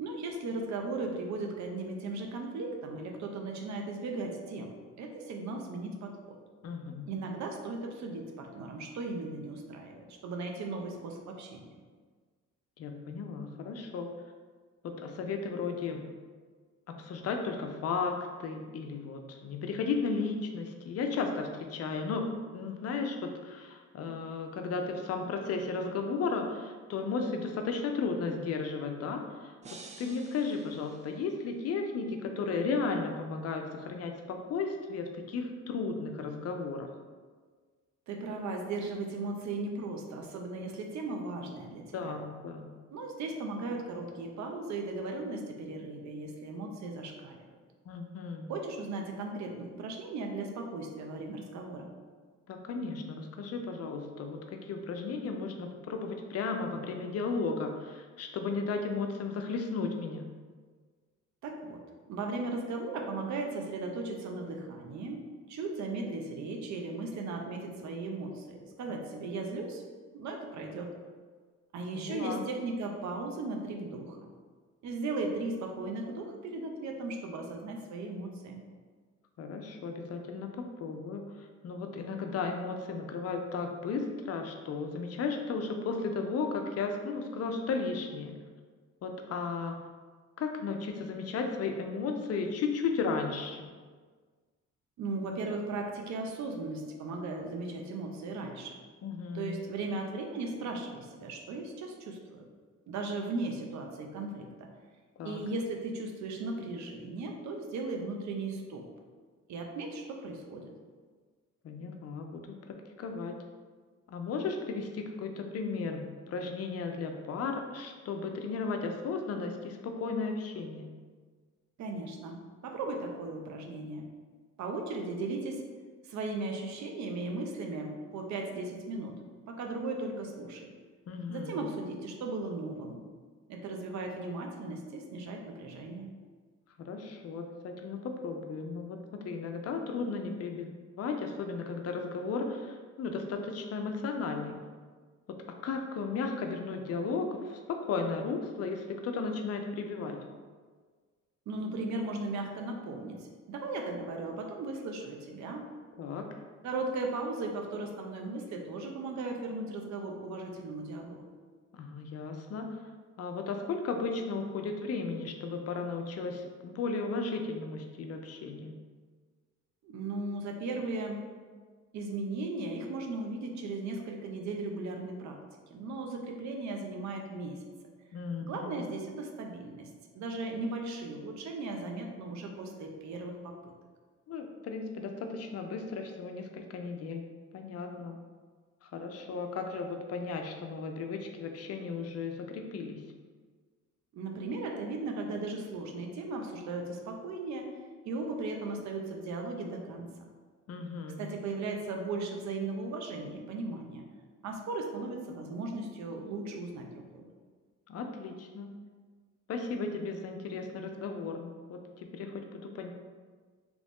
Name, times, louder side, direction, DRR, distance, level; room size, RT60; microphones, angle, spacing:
voice 1, 0.0-6.4 7.1-11.7 38.1-42.2 42.9-47.6 48.5-51.9 61.4-61.8 62.1-69.8 70.1-70.9 71.7-74.3 74.8-78.6 95.0-98.8 99.3-102.4 102.9-104.7 105.2-108.9 109.5-110.7 121.8-124.1 124.6-125.6 126.0-129.2 129.5-130.7 131.3-133.0 133.5-136.1 151.5-155.7 156.6-161.2 169.8-171.3 171.9-175.4 175.7-177.6 178.4-179.9 180.1-183.7 194.1-197.7 198.0-200.1 201.2-204.0 204.4-207.3, right 3 dB, 65° right, 2 dB, 0.6 m, -37 dB
voice 2, 6.6-7.1 12.8-14.1 14.8-16.0 16.9-22.3 22.5-29.6 30.0-36.9 41.9-42.7 47.9-48.5 52.5-60.3 71.9-72.4 79.4-81.2 81.6-88.4 89.0-89.8 90.4-93.7 99.0-99.6 105.2-105.4 111.6-112.5 113.0-113.3 114.1-120.9 131.1-131.6 136.8-144.6 145.6-150.2 156.0-156.3 161.7-162.7 163.2-168.8 178.1-178.8 184.3-187.2 187.5-188.2 188.8-193.0 200.7-201.2 207.9-208.7 209.5-212.9, left 4 dB, 55° left, 4 dB, 0.5 m, -35 dB
sound 1, 29.6-31.8, right 3 dB, 25° right, 0.4 m, -51 dB
3.1 x 2.6 x 3.4 m, 1.5 s
cardioid pair, 90°, 30 cm